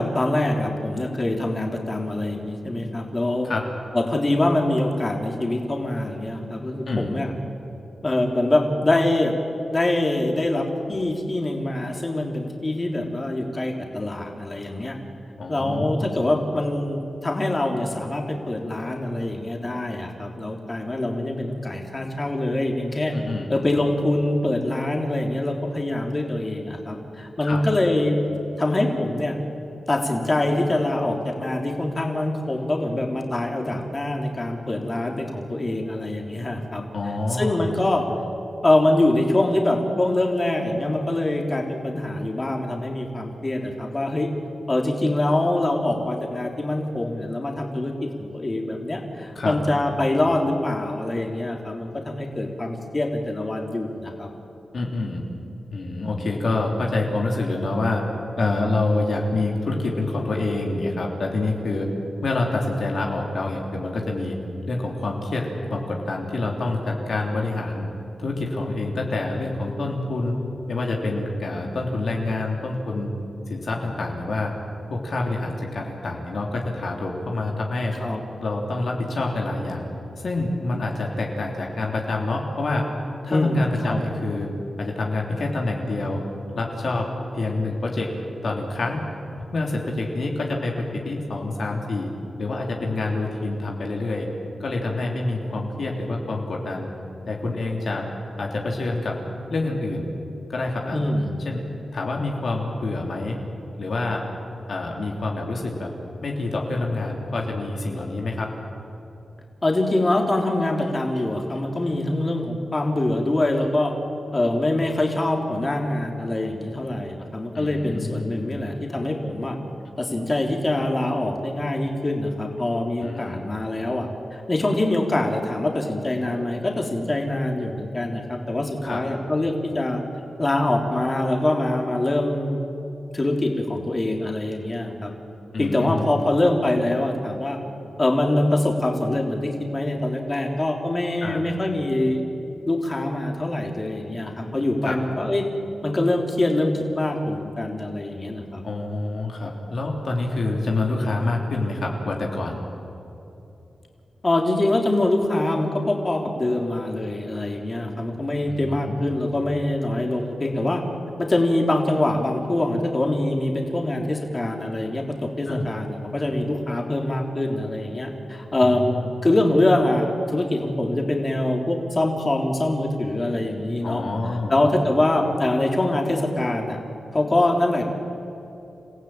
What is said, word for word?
ตอนแรกอะผมเนี่ยเคยทำงานประจำ อะไรอย่างงี้ ใช่ไหมครับ แล้ว ครับ เอ่อ พอดีว่ามันมีโอกาสในชีวิตเข้ามา อย่างเงี้ยครับ ก็คืออืม ผมเนี่ย เอ่อ เหมือนแบบได้ ได้ ได้รับที่ที่หนึ่งมา ซึ่งมันเป็นที่ที่แบบว่าอยู่ใกล้กับตลาด อะไรอย่างเงี้ย อ๋แล้วถ้าเกิดอ ว่ามันทำให้เราเนี่ยสามารถไปเปิดร้าน อะไรอย่างเงี้ยได้อะครับ แล้วกลายว่าเราไม่ได้เป็นต้องจ่ายค่าเช่าเลย เพียงแค่ อือ เออ ๆ ไปลงทุนเปิดร้าน อะไรอย่างเงี้ย เราก็พยายามด้วยตัวเองอะครับ มันครับ ก็เลยทำให้ผมเนี่ยตัดสินใจที่จะลาออกจากงานที่ค่อนข้างมั่นคง ก็เหมือนแบบมาตายเอาดาบหน้าในการเปิดร้านเป็นของตัวเอง อะไรอย่างเงี้ยอะครับ อ๋ซึ่งมันอ ก็ เอ่อ มันอยู่ในช่วงที่แบบช่วงเริ่มแรก อย่างเงี้ย มันก็เลยกลายเป็นปัญหาอยู่บ้าง มันทำให้มีความเครียดอะครับว่า เฮ้ย เอ่อ จริง ๆ แล้วเราออกมาจากงานที่มั่นคงเนี่ย แล้วมาทำธุรกิจของตัวเองแบบเนี้ย ครมัันบ จะไปรอดหรือเปล่า อะไรอย่างเงี้ยอะครับ มันก็ทำให้เกิดความเครียดในแต่ละวันอยู่นะครับ อืม ๆ ๆ อืม โอเค ก็เข้าใจความรู้สึกเลยเนาะว่า เอ่อ เราอยากมีธุรกิจเป็นของตัวเอง เงี้ยครับ แต่ทีนี้คือเมื่อเราตัดสินใจลาออกแล้วเนี่ย คือมันก็จะมีเรื่องของความเครียด ความกดดันที่เราต้องจัดการบริหารธุรกิจของตัวเอง ตั้งแต่เรื่องของต้นทุน ไม่ว่าจะเป็น อ่า ต้นทุนแรงงาน ต้นทุนสินทรัพย์ต่าง ๆ หรือว่าพวกค่าบริหารจัดการต่าง ๆ นี่เนาะ ก็จะถาโถมเข้ามา ทำให้ครับ เราต้องรับผิดชอบหลาย ๆ อย่าง ซึ่งมันอาจจะแตกต่างจากงานประจำเนาะ เพราะว่าถอื้าทม ำงานประจำเนี่ย ครับ คืออาจจะทำงานเพียงแค่ตำแหน่งเดียว รับผิดชอบเพียง หนึ่ง พรอเจกต์ต่อ หนึ่ง ครั้ง เมื่อเสร็จพรอเจกต์นี้ก็จะไปพรอเจกต์ที่ สอง สาม สี่ หรือว่าอาจจะเป็นงาน routine ทำไปเรื่อย ๆ ก็เลยทำให้ไม่มีความเครียด หรือว่าความกดดัน แต่คุณเองจะ อาจจะเผชิญกับเรื่องอื่น ๆ ก็ได้ครับ ออื่า ม เช่น ถามว่ามีความเบื่อไหม? หรือว่า อ่า มีความแบบรู้สึกแบบไม่ดีต่อเพื่อนร่วมงาน พอจะมีสิ่งเหล่านี้ไหมครับ? เออ จริง ๆ แล้วตอนทำงานประจำอยู่อะครับ มันก็มีทั้งเรื่องของความเบื่อด้วย แล้วก็ เอ่อ ไม่ ไม่ค่อยชอบหัวหน้างาน อะไรอย่างงี้เท่าไรอะครับ มันอก็เลยเป็นส่ืม วนหนึ่งเนี่ยแหละที่ทำให้ผมอะตัดสินใจที่จะลาออกได้ง่ายยิ่งขึ้นน่ะครับ พอมีโอกาสมาแล้วอะ ในช่วงที่มีโอกาสอะถามว่าตัดสินใจนานไหม? ก็ตัดสินใจนานอยู่เหมือนกันน่ะครับ แต่ว่าสุดทค้ราับ ยอะก็เลือกที่จะลาออกมา แล้วก็มา มาเริ่มธุรกิจเป็นของตัวเอง อะไรอย่างเงี้ยอะครับ อเพียงแต่ว่าพอ พอเริ่มไปแล้วอะถามว่า เอ่อ มัน มันประสบความสำเร็จเหมือนที่คิดไหมในตอนแรก ๆ ก็ ก็ไม่ อา ไม่ค่อยมีลูกค้ามาเท่าไรเลย อย่างเงี้ยอะครับ พออยู่ไปครับ มันก็ เฮ้ย มันก็เริ่มเครียด เริ่มคิดมากอยู่เหมือนกัน อะไรอย่างเงี้ยน่ะครับ อ๋อ ครับ แล้วตอนนี้คือจำนวนลูกค้ามากขึ้นไหมครับ กว่าแต่ก่อน? เอ่อ จริง ๆ แล้วจำนวนลูกค้ามันก็พอ ๆ กับเดิมมาเลย อะไรอย่างเงี้ยอะครับ มันก็ไม่ได้มากขึ้น แล้วก็ไม่ได้น้อยลง เพียงแต่ว่ามันจะมีบางจังหวะบางช่วงอะ ถ้าเกิดว่ามี มีเป็นช่วงงานเทศกาล อะไรอย่างเงี้ย พอจบเทศกาลอะมันก็จะมีลูกค้าเพิ่มมากขึ้น อะไรอย่างเงี้ย เอ่อ คือเรื่องของเรื่องอะ ธุรกิจของผมจะเป็นแนวพวกซ่อมคอม ซ่อมมือถือ อะไรอย่างงี้อ๋เนาะ แล้วอ ถ้าเกิดว่า อ่า ในช่วงงานเทศกาลอะ เขาก็นั่นแหละ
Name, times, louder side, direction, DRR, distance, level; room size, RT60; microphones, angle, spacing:
voice 1, 0.0-3.5 3.9-7.3 8.0-9.4 9.7-15.0 15.5-23.1 23.5-28.2 28.6-29.4 29.9-36.8 37.3-38.1 38.6-44.3 44.7-54.3 78.0-78.2 83.3-84.0 100.9-101.3 109.6-113.9 114.3-119.6 120.0-130.0 130.4-132.6 133.1-135.1 135.6-137.6 138.0-142.2 142.7-145.4 145.8-148.6 154.2-160.8 161.2-169.0 169.2-174.0 174.5-176.8 177.1-177.8, left 1 dB, 35° left, 1 dB, 3.5 m, -24 dB
voice 2, 15.4-16.1 23.1-23.5 27.4-27.6 36.9-37.6 49.3-49.6 54.7-55.2 55.7-58.0 58.4-61.9 62.2-64.4 64.7-67.8 68.2-70.4 70.7-73.1 73.5-74.5 74.9-77.9 78.4-79.9 80.2-82.8 83.2-84.5 84.8-86.2 86.6-88.1 88.4-89.0 89.5-92.1 92.4-94.3 94.6-96.9 97.3-98.1 98.4-99.2 99.5-100.1 100.5-101.0 101.4-101.6 101.9-103.4 103.8-104.2 104.7-105.9 106.2-108.5 111.8-111.9 117.5-118.3 123.0-123.4 128.8-129.0 135.5-136.0 141.2-141.4 144.8-145.0 148.6-152.6 158.5-159.0 165.5-165.7 168.6-169.1 173.8-174.5, left 2 dB, 70° left, -1 dB, 3.4 m, -27 dB
29.0 x 15.0 x 9.0 m, 2.8 s
cardioid pair, 50°, 0 cm